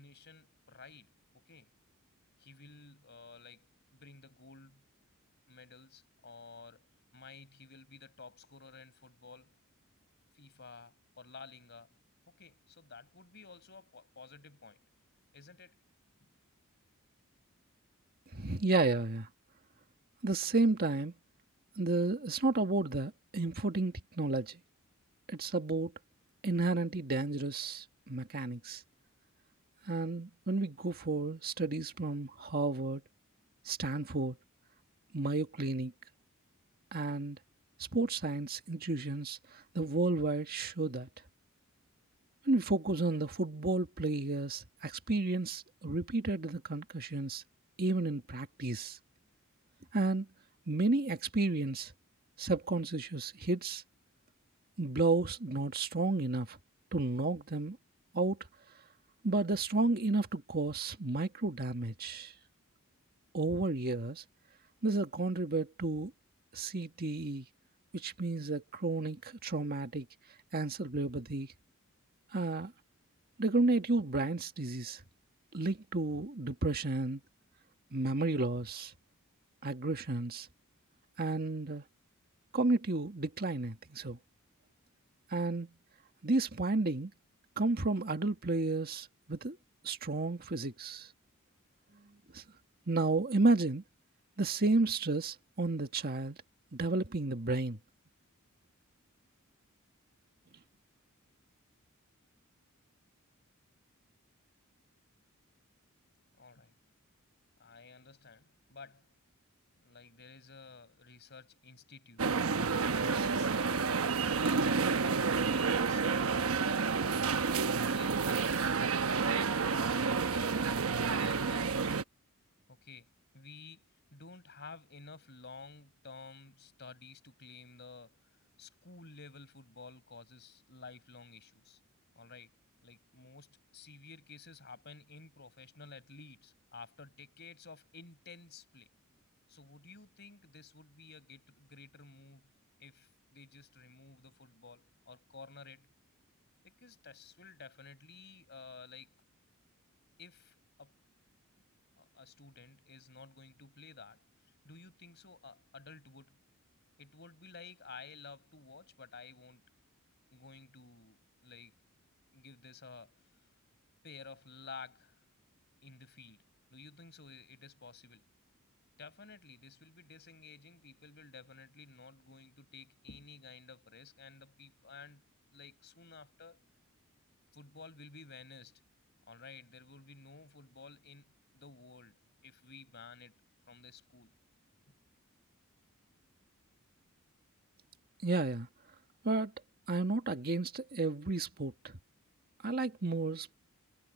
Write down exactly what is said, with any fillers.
nation pride. Okay, he will uh, like bring the gold medals, or might he will be the top scorer in football, FIFA, or La Liga. Okay, so that would be also a po- positive point, isn't it? Yeah, yeah, yeah. At the same time, the it's not about the importing technology. It's about inherently dangerous mechanics. And when we go for studies from Harvard, Stanford, Mayo Clinic, and sports science institutions, the worldwide show that when we focus on the football players experience repeated the concussions even in practice, and many experience subconscious hits, blows not strong enough to knock them out but the strong enough to cause micro damage over years. This will contribute to C T E, which means a chronic traumatic encephalopathy, uh, degenerative brain disease linked to depression, memory loss, aggressions, and uh, cognitive decline. I think so. And these findings come from adult players with strong physics. Now imagine the same stress on the child developing the brain. All right, I understand, but like there is a research institute okay, we don't have enough long term studies to claim the school level football causes lifelong issues. All right, like most severe cases happen in professional athletes after decades of intense play. So would you think this would be a get- greater move if they just remove the football or corner it? Because this will definitely uh, like if a a student is not going to play that, do you think so uh, adult would, it would be like I love to watch but I won't going to like give this a pair of lag in the field. Do you think so I- it is possible? Definitely this will be disengaging, people will definitely not going to take any kind of risk, and the people, and like soon after football will be vanished. All right, there will be no football in the world if we ban it from the school. Yeah, yeah. But I'm not against every sport. I like more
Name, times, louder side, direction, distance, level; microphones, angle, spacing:
voice 1, 0.0-1.7 2.4-4.8 5.5-9.5 10.3-11.9 12.3-14.8 15.3-15.8 106.4-106.8 107.6-109.1 109.8-112.4 113.0-114.0 114.4-116.5 117.9-118.7 119.2-120.6 121.1-122.0 122.7-123.8 124.1-128.2 128.6-131.8 132.1-132.5 132.8-138.9 139.5-142.5 142.8-145.9 146.6-149.1 150.2-150.9 152.0-154.2 154.6-156.4 157.0-159.6 160.3-161.7 162.3-163.2 164.0-165.1 165.8-166.4 166.7-168.3 169.0-175.2 175.5-176.7 177.5-178.8 179.3-183.4 183.7-184.3, left 4 dB, 50° left, 5.0 m, -53 dB
voice 2, 18.3-19.3 20.2-21.1 21.8-24.6 25.3-25.9 26.4-28.8 29.9-33.0 33.7-34.4 35.1-35.9 36.9-37.4 37.8-41.1 42.5-47.4 47.8-49.0 49.9-50.3 50.7-51.9 52.4-53.8 54.8-56.6 56.9-57.8 58.1-58.4 59.2-62.3 63.3-64.2 64.8-66.1 66.5-67.5 67.9-70.1 70.5-71.5 72.3-72.7 73.4-75.0 75.5-77.2 77.9-78.9 79.6-80.5 81.2-81.8 82.5-84.2 85.3-85.7 86.2-87.1 87.6-89.6 89.8-91.1 92.3-92.4 92.9-93.8 94.4-96.4 96.7-97.8 188.2-188.7 189.2-189.5 189.9-191.9 192.6-193.5, right 2 dB, 45° right, 1.7 m, -32 dB
sound 1, 112.2-122.0, right 5 dB, 75° right, 1.0 m, -30 dB
head